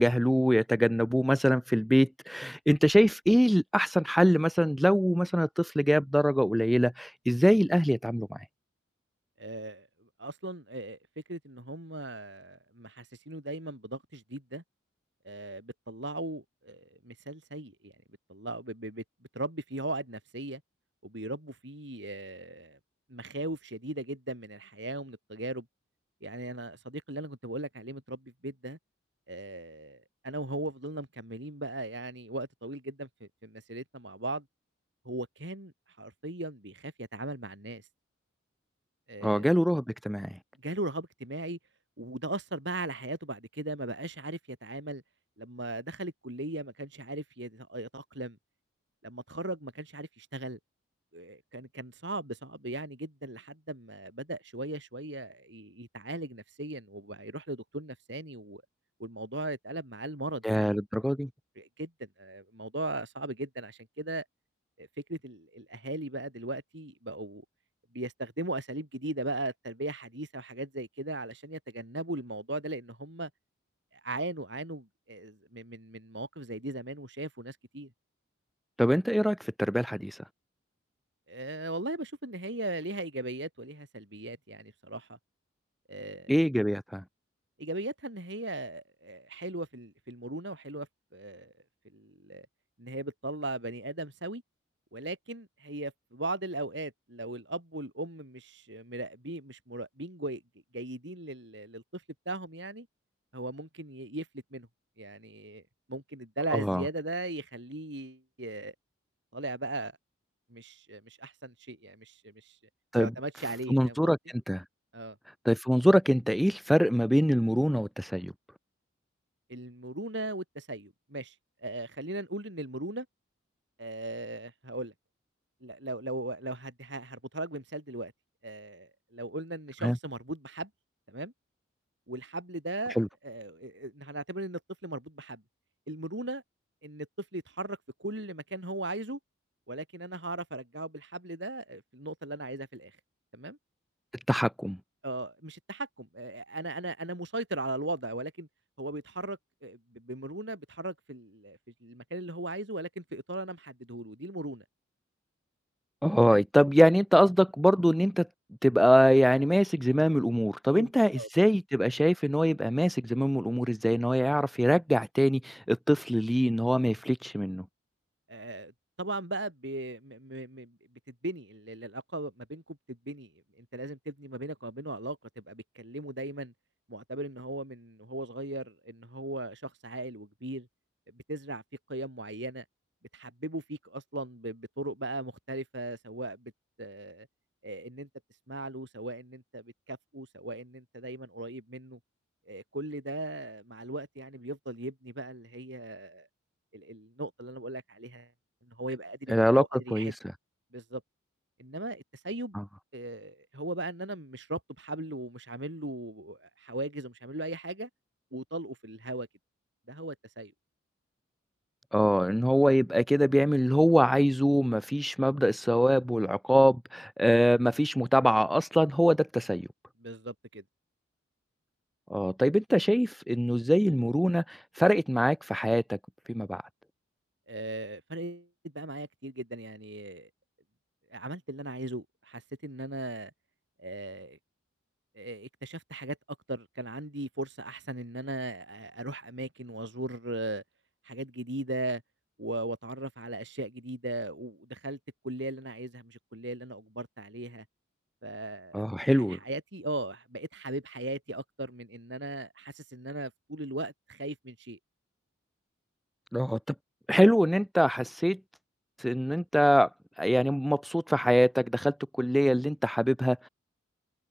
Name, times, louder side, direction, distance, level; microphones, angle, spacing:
voice 1, 0.0-8.4 39.2-40.3 60.4-61.3 78.8-80.2 86.3-87.0 106.5-106.8 112.9-113.1 113.7-114.2 114.5-114.6 115.4-118.3 129.8-130.0 133.0-133.1 144.3-144.8 156.0-158.3 158.6-167.6 199.3-200.1 211.9-219.7 222.1-226.0 226.3-226.6 248.7-249.4 256.3-256.6 257.1-258.4 259.0-259.9 260.2-263.5, equal, ahead, 0.7 m, -24 dB
voice 2, 9.4-11.0 11.3-14.6 15.2-17.9 18.3-19.0 19.3-20.6 21.0-22.8 23.1-25.7 26.2-28.8 29.3-34.5 35.0-35.7 36.0-37.8 39.1-39.6 40.6-41.6 42.0-45.0 45.4-48.4 49.0-50.6 51.1-58.6 59.0-60.7 61.6-64.2 64.8-67.4 67.9-73.3 74.0-77.9 81.3-85.2 85.9-86.3 87.6-90.9 91.1-91.5 91.9-92.5 92.8-94.4 94.9-100.4 100.7-102.9 103.3-104.7 105.0-105.6 105.9-108.7 109.3-109.9 110.5-112.6 112.9-114.1 114.9-115.2 119.5-121.3 121.6-123.1 123.8-124.9 125.6-128.1 128.4-130.7 131.1-131.3 132.1-135.4 135.9-136.4 136.8-139.2 139.7-142.9 143.3-143.6 145.0-148.5 148.8-154.6 156.3-156.4 160.7-161.3 168.3-168.7 169.0-170.8 171.1-176.5 176.9-180.7 181.1-181.6 181.9-182.6 183.1-186.5 186.8-187.3 187.6-188.1 188.5-192.0 192.5-196.3 196.7-198.3 198.6-200.1 200.7-201.0 201.6-202.6 202.9-207.9 208.3-209.3 209.9-210.5 220.0-220.6 227.5-230.3 231.1-233.3 233.8-234.4 235.1-236.2 236.5-240.6 241.1-242.0 242.4-245.0 245.2-247.6 248.2-254.8, right 2 dB, 60° right, 6.1 m, -38 dB
head